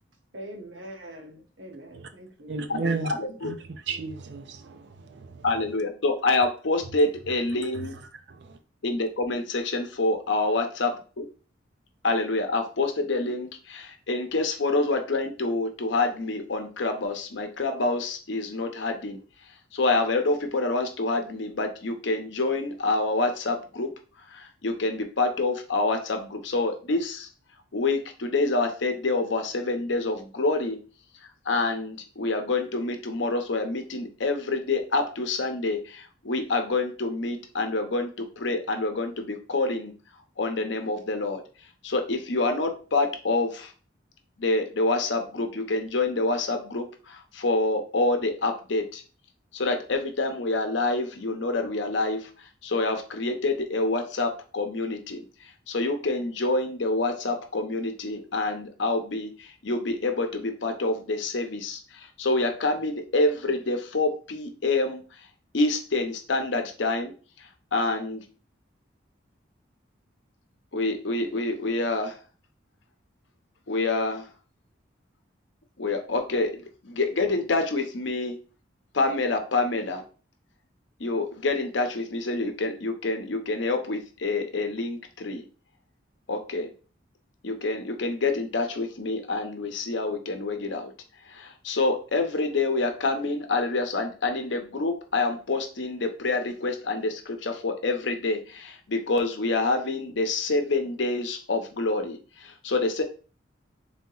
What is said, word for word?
Amen. Amen. Thank you. Amen. Thank you, Jesus. Hallelujah. So I have posted a link in the comment section for our WhatsApp group. Hallelujah. I've posted a link. In case for those who are trying to, to add me on Clubhouse, my Clubhouse is not adding. So I have a lot of people that wants to add me, but you can join our WhatsApp group. You can be part of our WhatsApp group. So this week, today is our third day of our seven days of glory. And we are going to meet tomorrow. So we are meeting every day up to Sunday. We are going to meet and we are going to pray and we are going to be calling on the name of the Lord. So if you are not part of the, the WhatsApp group, you can join the WhatsApp group for all the update. So that every time we are live, you know that we are live. So we have created a WhatsApp community. So you can join the WhatsApp community and I'll be you'll be able to be part of the service. So we are coming every day four p.m. Eastern Standard Time, and we we we we are we are we are okay. Get, get in touch with me, Pamela. Pamela. You get in touch with me so you can you can you can help with a, a link tree. Okay. You can you can get in touch with me and we see how we can work it out. So every day we are coming, hallelujah. And, and in the group I am posting the prayer request and the scripture for every day, because we are having the seven days of glory. So the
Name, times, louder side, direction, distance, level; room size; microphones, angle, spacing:
voice 1, 0.3-3.2, right 1 dB, 75° right, 1.1 m, -43 dB
voice 2, 2.5-3.1 3.4-3.6 3.9-5.4 8.3-8.6, right 3 dB, 60° right, 0.5 m, -33 dB
voice 3, 3.2-3.5 5.4-8.0 8.8-11.3 12.0-19.2 19.7-27.3 27.7-30.8 31.2-39.9 40.4-41.4 41.8-43.7 44.4-49.0 49.5-65.3 65.5-68.2 70.7-72.2 73.7-74.3 75.8-78.4 78.9-80.0 81.0-85.5 86.3-86.7 87.4-90.9 91.2-103.0, left 2 dB, 70° left, 0.8 m, -27 dB
3.5 x 2.8 x 3.9 m
head